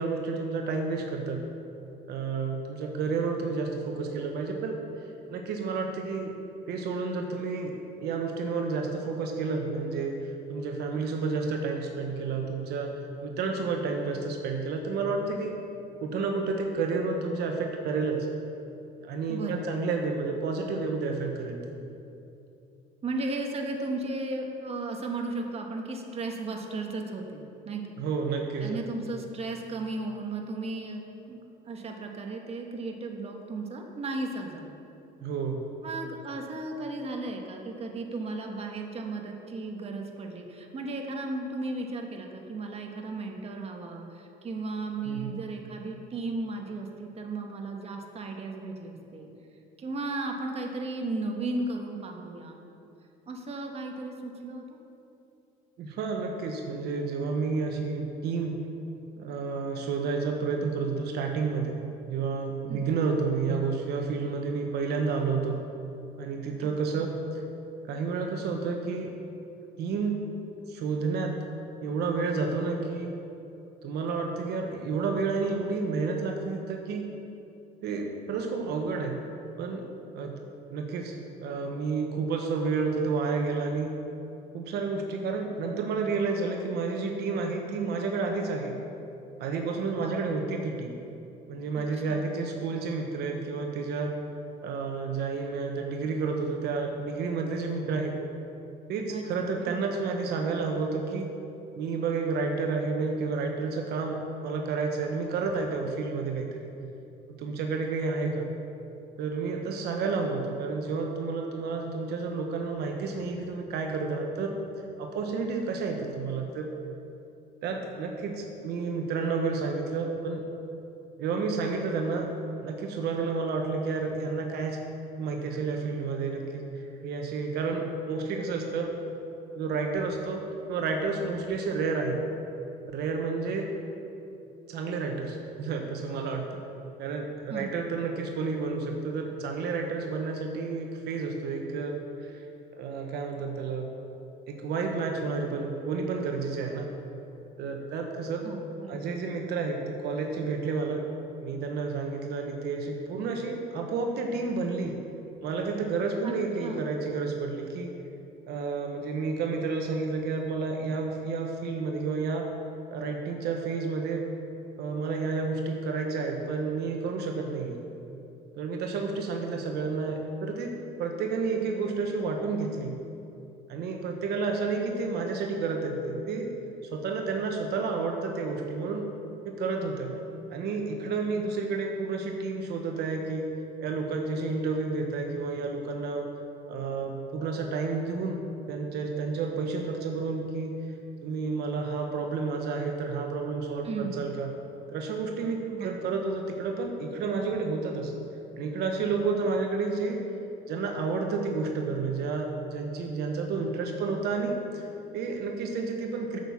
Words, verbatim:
त्या गोष्टी तुमचा टाईम वेस्ट करतात. अ, तुमच्या करिअरवर तुम्ही जास्त फोकस केलं पाहिजे. पण नक्कीच मला वाटतं, की ते सोडून जर तुम्ही या गोष्टींवर जास्त फोकस केलं, म्हणजे तुमच्या फॅमिलीसोबत जास्त टाईम स्पेंड केला, तुमच्या मित्रांसोबत टाईम जास्त स्पेंड केला, तर मला वाटतं, की कुठं ना कुठं ते करिअरवर तुमच्या अफेक्ट करेलच आणि एका बरं. चांगल्या वेमध्ये, पॉझिटिव्ह वेमध्ये अफेक्ट करेल ते. म्हणजे हे सगळे तुमचे अ, असं म्हणू शकतो आपण की स्ट्रेस बस्टर्सच होते, नाही का? हो, नक्कीच. त्याने तुमचं स्ट्रेस कमी होऊन मग तुम्ही अ, अशा प्रकारे ते क्रिएटिव्ह ब्लॉक तुमचा नाहीसा झाला. हो. मग असं कधी झालंय का, की कधी तुम्हाला बाहेरच्या मदतची गरज पडली? म्हणजे एखादा म- तुम्ही विचार केला का, की मला एखादा मेंटर हवा किंवा हं, मी हं. जर एखादी टीम माझी असती, तर मग मला जास्त आयडियाज भेटले असते किंवा आपण काहीतरी नवीन करून पाहूया, असं काहीतरी सुचलं होतं? हां, नक्कीच. म्हणजे जेव्हा मी अशी टीम अ, शोधायचा प्रयत्न करत होतो स्टार्टिंगमध्ये. जेव्हा हं. बिगिनर होतो मी या गोष्टी या फील्डमध्ये मी पहिल्यांदा आलो होतो आणि तिथं कसं काही वेळा कसं होतं, की टीम शोधण्यात एवढा वेळ जातो ना, की तुम्हाला वाटतं, की यार एवढा वेळ आणि एवढी मेहनत लागते तिथं, की ते खरंच खूप अवघड आहे. पण अ, नक्कीच अ, मी खूपच वेळ तिथे वाया गेला आणि खूप साऱ्या गोष्टी कारण नंतर मला रिअलाईज झालं, की माझी जी टीम आहे ती माझ्याकडे आधीच आहे. आधीपासूनच माझ्याकडे वाह! होती ती टीम. म्हणजे माझे जे अच्छा. आधीचे स्कूलचे मित्र आहेत किंवा त्याच्या अ, ज्याही मी आता डिग्री करत होतो त्या डिग्रीमधले जे मित्र आहेत, तेच खरं अच्छा. तर त्यांनाच मी आधी सांगायला हवं होतं, की मी बघ एक रायटर आहे मी किंवा रायटरचं काम मला करायचं आहे आणि मी करत आहे त्या फील्डमध्ये काहीतरी. तुमच्याकडे काही आहे का? तर मी तसं सांगायला हवं होतं. कारण जेव्हा तुम्हाला तुम्हाला तुमच्या जर लोकांना माहितीच नाहीये, की तुम्ही काय करत आहात, तर अपॉर्च्युनिटीज कशा येतील तुम्हाला? तर त्यात नक्कीच मी मित्रांना वगैरे सांगितलं. पण जेव्हा मी सांगितलं त्यांना, नक्कीच सुरुवातीला मला वाटलं, की यार यांना कायच माहिती असेल या फील्डमध्ये नक्कीच. हे असे कारण मोस्टली कसं असतं, जो रायटर असतो किंवा रायटर्स मोस्टली असे रेअर आहेत. रेअर म्हणजे चांगले रायटर्स तसं मला वाटतं. कारण हं. रायटर तर नक्कीच कोणीही बनू शकतं. तर चांगले रायटर्स बनण्यासाठी एक फेज असतो. एक अ, अ, काय म्हणतात त्याला, एक वाइब मॅच होणारी पण कोणी पण गरजेचे आहे ना. तर त्यात कसं हो, बरोबर. माझे जे मित्र आहेत ते कॉलेजचे भेटले मला. मी त्यांना सांगितलं आणि ते अशी पूर्ण अशी आपोआप ती टीम बनली. मला तिथं गरज पण नाही काही अच्छा. करायची गरज पडली, की अ, म्हणजे मी एका मित्राला सांगितलं, की यार मला या या फील्डमध्ये किंवा या रायटिंगच्या फेजमध्ये अ, मला या-या गोष्टी करायच्या आहेत, पण मी हे करू शकत नाहीये. तर मी तशा गोष्टी सांगितल्या सगळ्यांना. तर ते प्रत्येकाने एक-एक गोष्ट अशी वाटून घेतली आणि प्रत्येकाला असं नाही, की ते माझ्यासाठी करत आहेत ते. ते स्वतःला त्यांना स्वतःला आवडतात त्या गोष्टी म्हणून ते करत होते. आणि इकडं मी दुसरीकडे पूर्ण अशी टीम शोधत आहे, की या लोकांचे असे इंटरव्ह्यू घेत आहे किंवा या लोकांना अ, पूर्ण असा टाईम देऊन त्यांच्या त्यांच्यावर पैसे खर्च करून, की तुम्ही मला हा प्रॉब्लेम माझा आहे, तर हा प्रॉब्लेम सॉल्व्ह हं. करचाल का? तर अशा गोष्टी मी कर बरं. करत होतो तिकडं, पण इकडं माझ्याकडे होतं तसं. आणि इकडं असे लोकं होते माझ्याकडे जे ज्यांना आवडतं ती गोष्ट करणं, ज्या ज्यांची ज्यांचा तो इंटरेस्ट पण होता आणि ते नक्कीच त्यांची ती पण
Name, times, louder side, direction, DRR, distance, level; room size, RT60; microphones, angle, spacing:
voice 1, 0.0-1.4 2.1-4.8 5.3-6.3 6.7-7.7 8.0-15.6 16.0-18.3 19.1-21.6 28.0-28.8 35.2-35.7 45.1-45.4 55.8-58.6 59.2-61.8 62.1-65.6 66.2-67.4 67.9-69.1 69.8-70.2 70.7-71.4 71.8-73.1 73.8-77.0 77.8-79.2 79.6-79.8 80.1-80.4 80.7-83.9 84.5-88.8 89.4-90.9 91.5-94.1 94.6-98.2 98.9-101.3 101.8-106.6 107.4-108.5 109.2-114.6 115.0-116.7 117.6-120.4 121.2-122.3 122.6-124.8 125.2-126.7 127.0-128.9 129.6-132.2 132.9-133.8 134.7-136.5 137.0-142.4 142.8-143.9 144.5-146.9 147.6-148.4 148.9-151.0 151.4-154.9 155.4-157.9 158.5-162.5 162.9-164.2 164.8-167.8 168.5-173.0 173.7-176.5 176.8-179.1 179.4-180.1 180.5-183.4 183.8-186.3 186.7-188.4 188.7-190.7 191.2-194.5 194.9-198.2 198.6-200.2 200.7-206.4, right 4 dB, 75° right, 3 dB, 1.0 m, -30 dB
voice 2, 19.3-19.7 23.0-27.8 28.6-31.4 31.6-34.8 35.8-49.3 49.8-52.5 53.3-54.8 62.7-62.8 66.6-67.1 90.0-90.2 92.1-92.2 99.1-99.8 137.5-137.8 148.4-149.1 156.2-156.3 156.6-156.9 193.8-194.2 195.7-196.1, right 2 dB, 35° right, 2 dB, 1.2 m, -35 dB
7.8 x 6.5 x 7.0 m, 2.8 s
cardioid pair, 110°, 17 cm